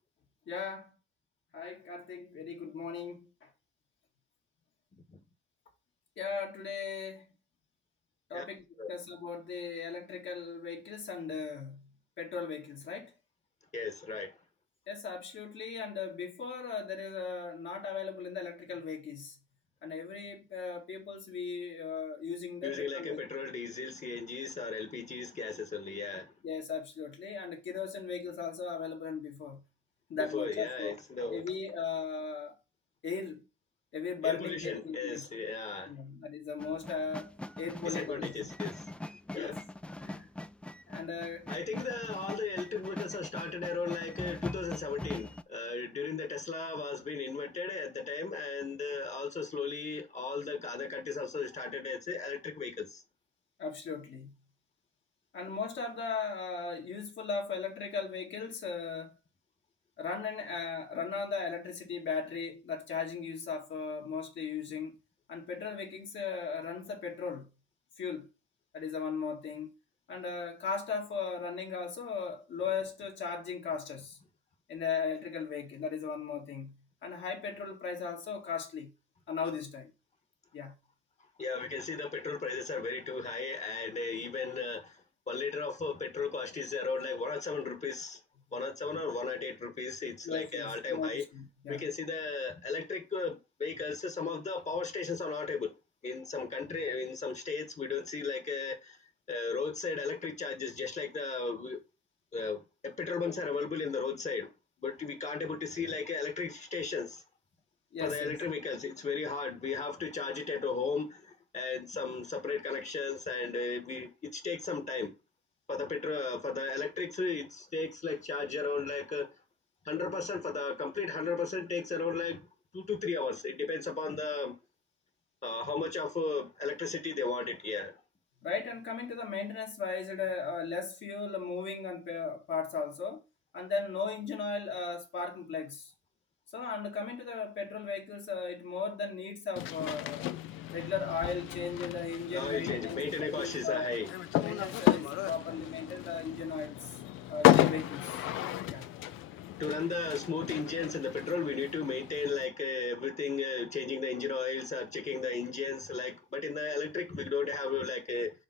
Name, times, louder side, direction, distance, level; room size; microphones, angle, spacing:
voice 1, 0.5-0.9 1.5-3.5 6.2-7.2 8.3-11.9 12.2-13.1 14.9-19.4 19.8-23.2 26.4-29.6 30.1-30.9 31.3-32.6 33.0-33.4 33.9-35.3 35.9-37.3 37.6-38.5 39.3-39.6 40.0-40.3 40.9-41.5 53.6-54.3 55.3-59.1 60.0-64.9 65.3-67.5 68.0-68.3 68.7-69.7 70.1-74.2 74.7-76.7 77.0-78.9 79.3-79.9 80.5-80.7 90.2-91.9 107.9-108.3 128.4-133.2 133.5-135.9 136.5-140.3 140.7-143.0 143.4-144.0 144.4-147.0 147.3-148.3 148.7-148.9 150.2-150.3, left 5 dB, 70° left, 1.9 m, -37 dB
voice 2, 13.7-14.3 22.6-26.3 30.3-31.4 34.2-35.9 37.9-38.9 39.3-39.6 41.5-53.0 81.4-84.9 85.3-88.2 88.5-91.2 91.7-95.7 96.0-99.0 99.3-101.8 102.3-104.5 104.8-107.2 108.0-111.2 111.5-115.1 115.7-119.3 119.8-122.4 122.7-124.5 125.4-127.9 142.3-144.1 149.6-158.3, left 4 dB, 35° left, 1.3 m, -35 dB
sound 1, 36.6-45.4, left 1 dB, 5° left, 0.4 m, -42 dB
sound 2, 139.6-152.5, left 14 dB, 90° left, 0.4 m, -32 dB
5.1 x 3.4 x 5.6 m
cardioid pair, 90°, 20 cm